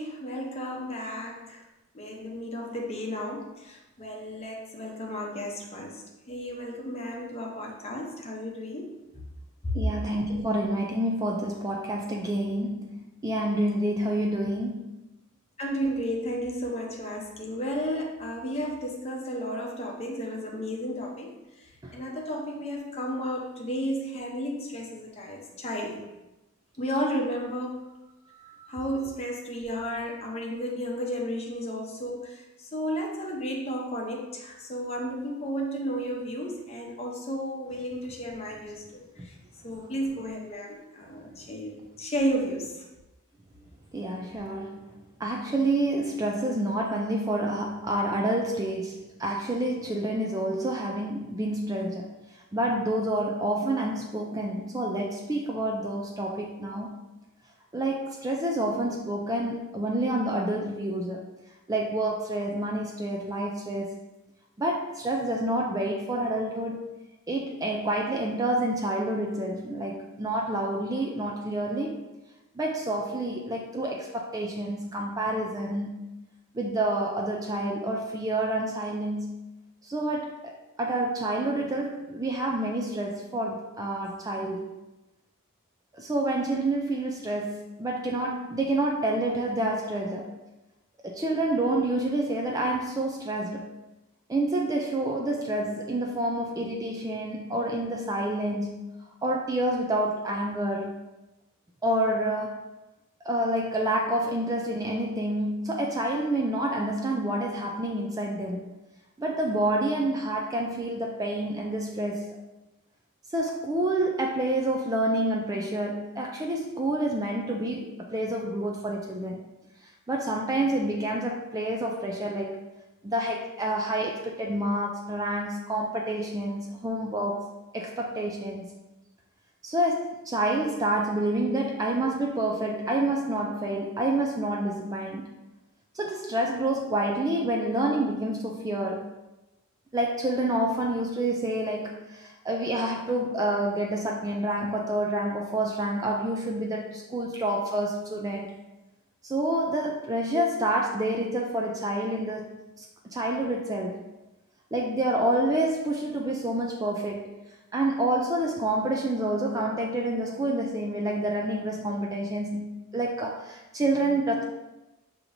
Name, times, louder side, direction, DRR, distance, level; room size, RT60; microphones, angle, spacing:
voice 1, 0.0-1.6 1.9-6.0 6.3-8.9 9.6-9.8 15.6-21.3 21.9-26.1 26.8-27.8 28.7-39.3 39.6-42.8, equal, 30° left, -1 dB, 0.7 m, -33 dB
voice 2, 9.7-15.0 21.8-21.9 28.3-28.8 43.9-44.9 45.2-52.0 52.5-56.9 57.7-61.3 61.7-64.0 64.6-66.8 67.3-72.1 72.6-76.1 76.5-79.4 79.8-80.5 80.8-84.7 85.9-90.3 91.0-93.7 94.3-98.9 99.2-101.0 101.8-102.6 103.2-108.6 109.2-112.4 113.3-119.4 120.1-122.6 123.0-128.7 129.6-135.3 135.9-139.1 139.9-148.5 149.2-152.5 152.8-154.0 154.7-157.4 157.7-164.4, right 1 dB, 15° right, 0 dB, 0.3 m, -28 dB
6.4 x 2.9 x 2.6 m, 1.0 s
head